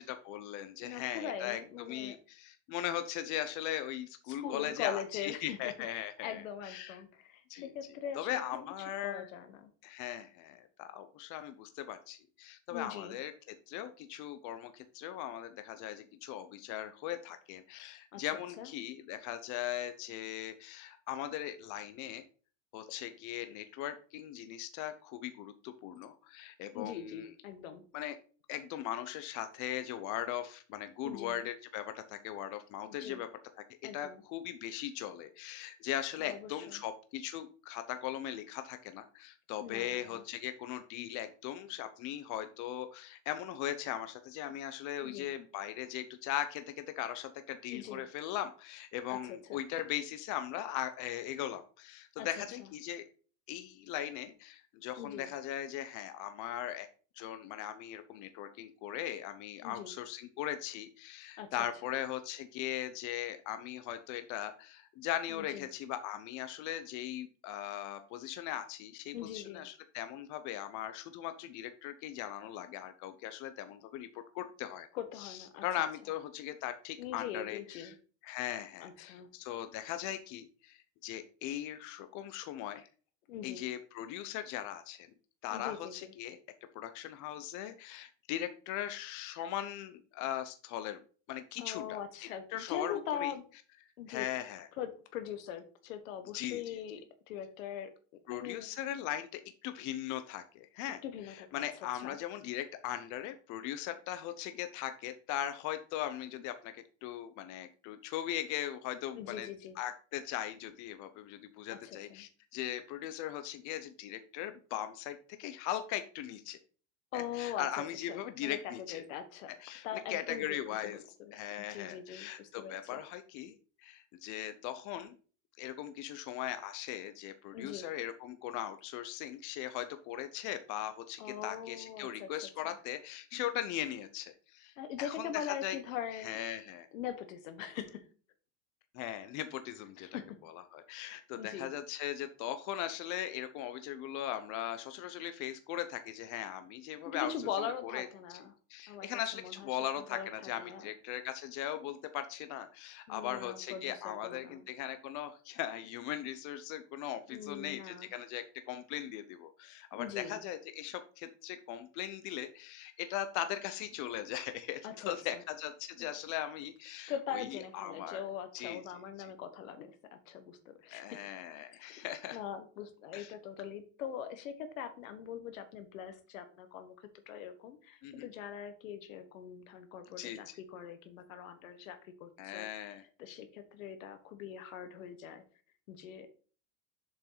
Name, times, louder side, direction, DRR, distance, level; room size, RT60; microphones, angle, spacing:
voice 1, 0.0-1.6 1.9-7.0 7.5-7.7 8.1-9.3 9.8-13.3 13.7-22.3 22.7-27.3 27.9-28.2 28.5-33.3 33.8-53.0 53.5-56.9 57.2-74.1 74.3-74.9 75.2-77.9 78.2-82.8 83.4-85.1 85.4-86.4 86.7-91.0 91.3-91.8 92.5-93.3 94.1-94.7 96.3-96.6 98.3-101.0 101.5-109.5 109.8-116.6 117.1-119.0 119.6-121.0 121.3-123.5 123.8-125.2 125.6-135.8 136.2-136.9 138.9-140.2 140.7-147.3 147.8-148.1 148.7-168.2 168.5-168.8 170.9-172.4 173.1-173.3 178.0-178.3 180.2-180.5 182.4-183.0, left 12 dB, 50° left, 9 dB, 0.8 m, -39 dB
voice 2, 0.8-2.2 4.3-8.6 9.0-9.7 12.7-13.2 18.1-18.7 26.7-27.8 31.0-31.4 32.9-33.2 33.8-34.2 36.2-36.8 39.6-40.2 45.0-45.3 47.7-48.0 49.1-49.6 52.2-52.7 55.0-55.3 59.6-59.9 61.4-61.6 65.3-65.7 69.1-69.7 74.9-75.6 77.0-77.9 78.8-79.3 81.4-81.6 83.3-83.7 85.5-86.1 91.6-93.4 94.0-94.3 94.8-97.0 97.3-97.9 98.3-98.7 101.0-102.2 109.1-109.8 111.7-112.3 117.1-119.5 119.8-120.6 120.8-123.0 127.5-127.9 131.2-132.3 132.6-132.8 134.8-136.4 136.9-138.0 140.0-140.3 141.0-141.7 147.0-148.5 148.9-149.1 149.3-149.7 149.9-150.9 153.1-154.6 157.3-158.1 159.9-160.4 164.8-165.4 166.0-166.1 167.1-171.2 171.7-182.9 183.2-185.4 185.9-186.3, left 9 dB, 90° left, 9 dB, 1.4 m, -42 dB
7.1 x 5.3 x 4.0 m, 0.39 s
supercardioid pair, 135°, 39 cm